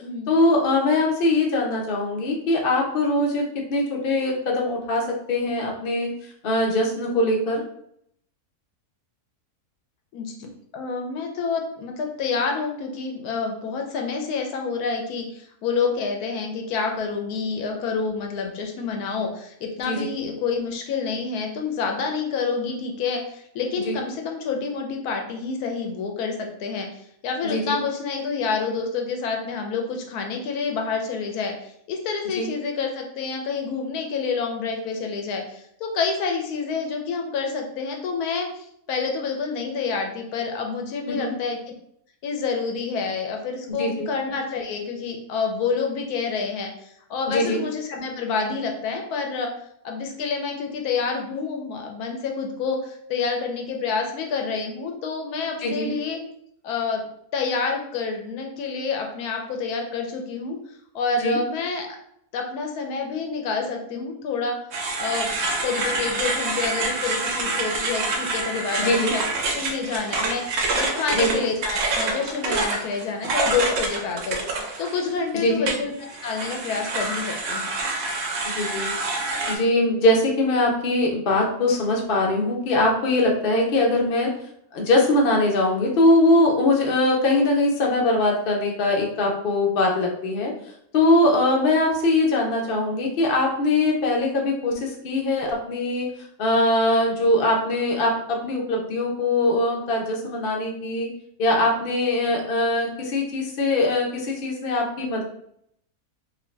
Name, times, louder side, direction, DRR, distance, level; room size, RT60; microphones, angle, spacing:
voice 1, 0.3-3.4 3.7-6.1 6.4-7.6 19.8-20.1 23.8-24.0 27.4-27.8 32.3-32.5 41.1-41.3 43.8-44.1 47.3-47.6 55.6-55.9 61.2-61.4 68.8-69.1 71.1-71.4 75.4-75.7 78.4-78.9 79.5-84.3 84.7-90.5 90.9-96.1 96.4-101.1 101.4-105.2, left 2 dB, 55° left, -1 dB, 0.6 m, -22 dB
voice 2, 10.7-41.6 42.2-49.5 49.8-56.2 56.6-57.0 57.3-60.6 60.9-62.0 62.3-64.6 65.0-65.3 65.6-69.2 69.5-77.7, left 5 dB, 80° left, 2 dB, 1.1 m, -28 dB
sound 1, 64.7-75.2 75.7-79.6, right 3 dB, 65° right, 0.7 m, -27 dB
2.7 x 2.4 x 3.1 m, 0.71 s
omnidirectional pair, 1.6 m